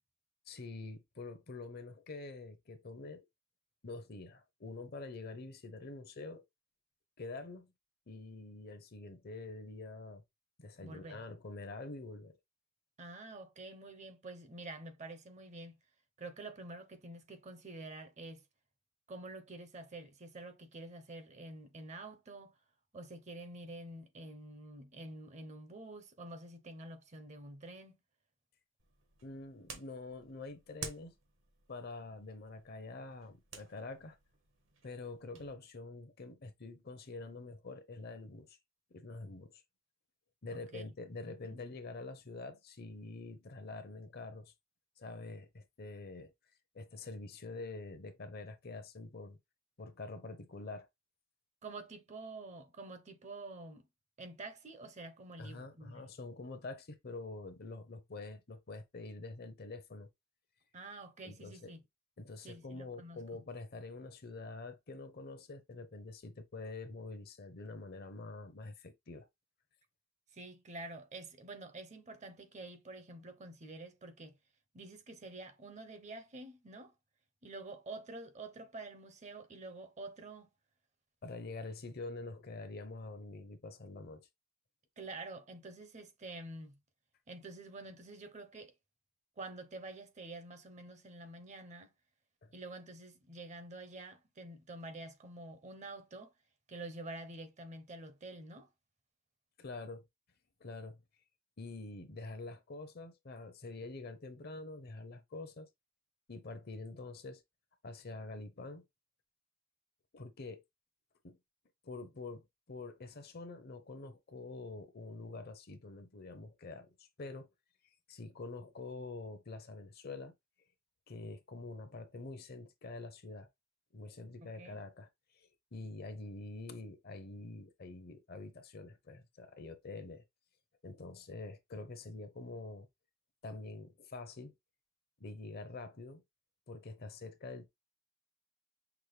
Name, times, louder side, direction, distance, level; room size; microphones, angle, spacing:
voice 1, 0.5-3.2 3.8-6.4 7.2-7.7 8.1-10.2 10.6-12.4 29.2-31.1 31.7-34.2 34.8-38.6 38.9-39.6 40.4-44.5 45.0-46.3 46.7-49.4 49.8-50.9 55.4-60.1 61.2-61.7 62.2-69.3 81.2-84.3 92.4-92.5 99.6-100.1 100.6-101.0 101.6-105.7 106.3-107.4 107.8-108.8 110.1-110.6 111.2-111.4 111.8-117.5 118.1-120.3 121.1-123.5 123.9-125.1 125.3-130.2 130.8-132.9 133.4-134.5 135.2-136.2 136.7-137.7, left 3 dB, 50° left, 0.7 m, -46 dB
voice 2, 10.8-11.2 13.0-15.8 16.2-18.4 19.1-22.6 22.9-28.0 40.5-40.9 41.3-41.6 51.6-53.8 54.2-56.0 60.7-61.8 62.4-63.2 70.3-74.4 74.7-76.9 77.4-80.5 85.0-86.8 87.3-88.7 89.4-91.9 92.5-96.3 96.7-98.7 124.4-124.8, right 2 dB, 35° right, 0.7 m, -48 dB
sound 1, 28.8-35.5, right 5 dB, 70° right, 1.2 m, -52 dB
5.9 x 2.1 x 3.2 m
head